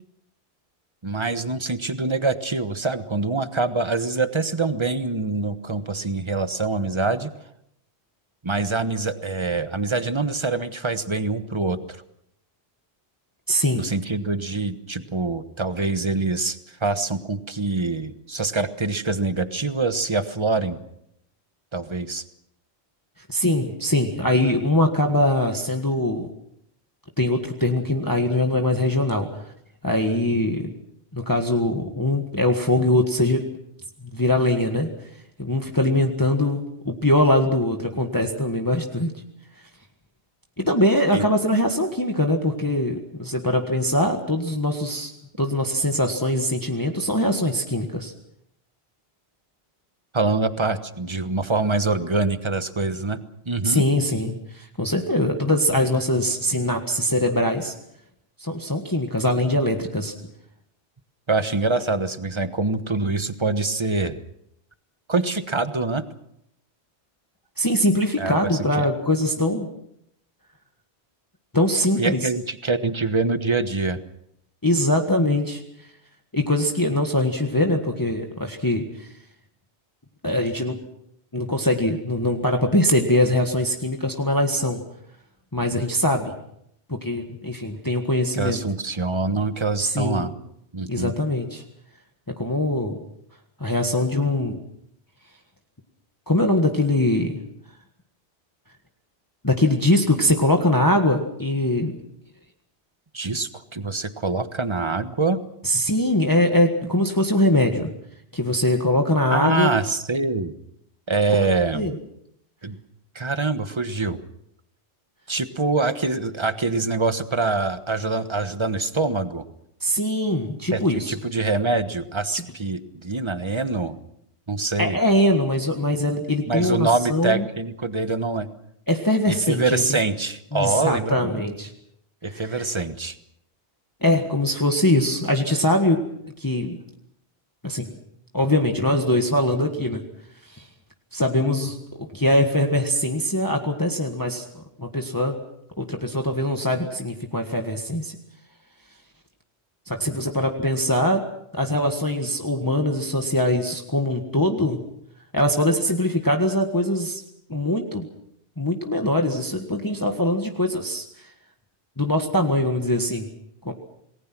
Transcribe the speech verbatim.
mas num sentido negativo, sabe? Quando um acaba, às vezes até se dão bem no campo assim, em relação à amizade, mas a amiza- é, a amizade não necessariamente faz bem um pro outro. No Sim, sentido de, tipo, talvez eles façam com que suas características negativas se aflorem, talvez. sim, sim. Aí um acaba sendo. Tem outro termo que aí já não é mais regional. Aí, no caso, um é o fogo e o outro seja vira lenha, né? Um fica alimentando o pior lado do outro. Acontece também bastante. E também acaba E, sendo reação química, né? Porque você para pensar, todos os nossos, todas as nossas sensações e sentimentos são reações químicas. falando da parte de uma forma mais orgânica das coisas, né? Sim, Uhum. sim, com certeza. Todas as nossas sinapses cerebrais são, são químicas, além de elétricas. Eu acho engraçado assim, pensar em como tudo isso pode ser quantificado, né? Sim, É algo simplificado assim para que, coisas tão, tão e é que a simples. gente, que a gente vê no dia a dia. Exatamente. E coisas que não só a gente vê, né? Porque eu acho que a gente não, não consegue, não, não para para perceber as reações químicas como elas são. Mas a gente sabe, porque, enfim, tem o Que elas conhecimento. funcionam, que elas estão lá. Sim, Uhum. exatamente. É como a reação de um. Como é o nome daquele, daquele disco que você coloca na água e. Disco que você coloca na água. Sim, é, é como se fosse um remédio que você coloca na Ah, água. sei. Como é o nome É, dele? caramba, fugiu. Tipo aqueles, aqueles negócios para ajudar, ajudar no estômago. Sim, É tipo que tipo isso. de remédio? Tipo, Aspirina, Eno? Não é, é sei. eno, mas, mas ele ele tem Mas o uma nome ação técnico dele eu não lembro. efervescente. É, Efervescente. Ó, lembra muito. exatamente. Efervescente. É, como se fosse isso. A gente sabe que, assim, obviamente, nós dois falando aqui, né? Sabemos o que é a efervescência acontecendo, mas uma pessoa, outra pessoa talvez não saiba o que significa uma efervescência. Só que se você parar para pensar, as relações humanas e sociais como um todo, elas podem ser simplificadas a coisas muito, muito menores. Isso é porque a gente estava falando de coisas do nosso tamanho, vamos dizer assim.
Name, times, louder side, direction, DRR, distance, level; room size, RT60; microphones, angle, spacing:
voice 1, 1.0-7.3 8.4-12.0 13.7-20.8 21.7-22.2 41.1-41.2 50.1-53.8 61.3-64.2 65.1-66.0 68.2-68.9 72.0-74.0 88.4-90.3 90.7-91.1 103.1-105.4 109.3-110.6 111.1-111.9 112.6-112.8 113.1-114.2 115.3-119.4 120.7-124.0 124.5-125.0 126.5-128.5 129.3-131.4 132.2-133.2, right 3 dB, 25° right, 10 dB, 1.2 m, -25 dB
voice 2, 13.5-13.9 23.3-26.3 27.2-29.3 29.8-30.7 31.1-33.5 34.0-34.9 35.4-39.1 40.6-45.1 45.4-48.1 53.6-57.7 58.4-60.1 67.6-69.7 71.5-72.3 74.6-75.6 76.3-79.1 80.2-80.8 81.3-84.8 85.5-86.3 86.9-88.6 89.8-90.3 90.9-91.6 92.3-93.0 93.6-94.6 96.3-97.4 99.4-102.0 105.6-107.9 108.3-109.7 111.3-111.5 111.7-112.0 119.8-121.2 122.3-122.4 124.8-127.5 128.9-130.0 130.5-131.7 132.3-132.6 134.0-136.0 136.4-136.8 137.6-137.9 138.3-140.0 140.5-140.7 141.1-145.4 145.8-148.2 149.9-151.2 151.5-154.8 155.3-157.2 157.5-158.1 158.6-161.3 162.0-163.3 163.7-163.8, left 1 dB, 20° left, 3 dB, 1.7 m, -22 dB
28.0 x 19.5 x 6.1 m, 0.75 s
omnidirectional pair, 1.1 m